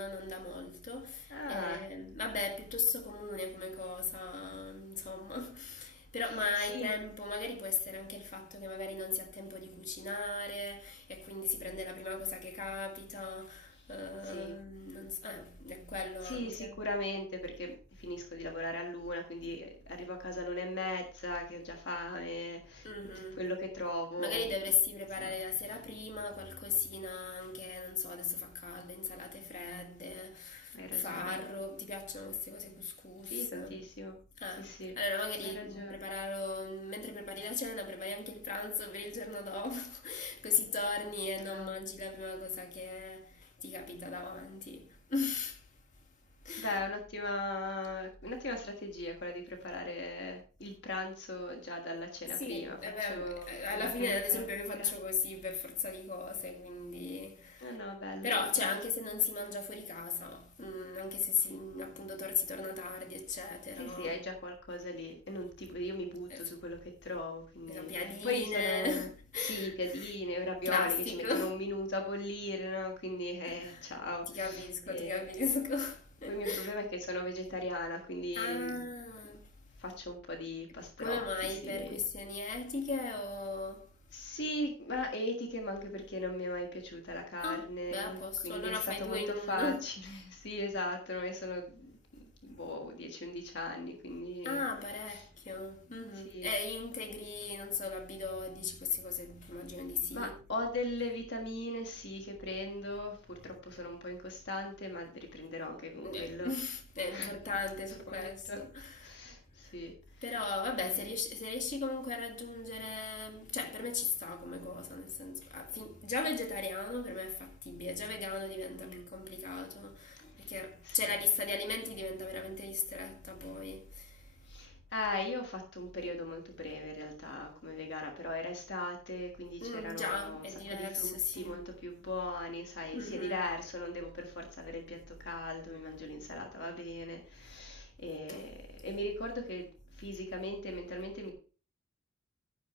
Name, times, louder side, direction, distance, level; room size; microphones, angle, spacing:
voice 1, 0.0-16.8 22.8-23.4 24.2-33.8 34.4-45.6 46.5-46.8 52.4-57.8 58.2-64.2 66.3-66.4 67.7-70.1 70.6-71.5 73.4-73.9 74.3-76.7 78.4-79.4 81.0-83.9 87.4-89.8 94.4-100.4 106.0-109.2 109.7-109.8 110.2-124.2 129.6-131.6 132.9-133.4 138.3-138.4, left 4 dB, 40° left, 1.9 m, -37 dB
voice 2, 1.3-1.8 6.6-6.9 14.2-14.5 16.2-22.9 23.4-24.5 25.2-25.3 30.7-31.4 33.2-34.2 34.6-34.9 35.4-36.0 41.5-41.7 46.6-52.8 53.1-55.0 57.6-58.7 63.7-67.9 68.2-69.1 69.4-75.2 76.3-78.8 79.8-82.0 84.1-91.9 92.4-94.6 96.1-96.5 100.1-106.5 107.0-107.3 108.1-108.6 109.0-109.9 110.8-111.0 118.7-119.1 120.4-120.5 120.8-121.0 124.5-130.4 130.7-139.7 140.0-141.3, left 1 dB, 55° left, 1.5 m, -39 dB
11.0 x 10.0 x 3.1 m
head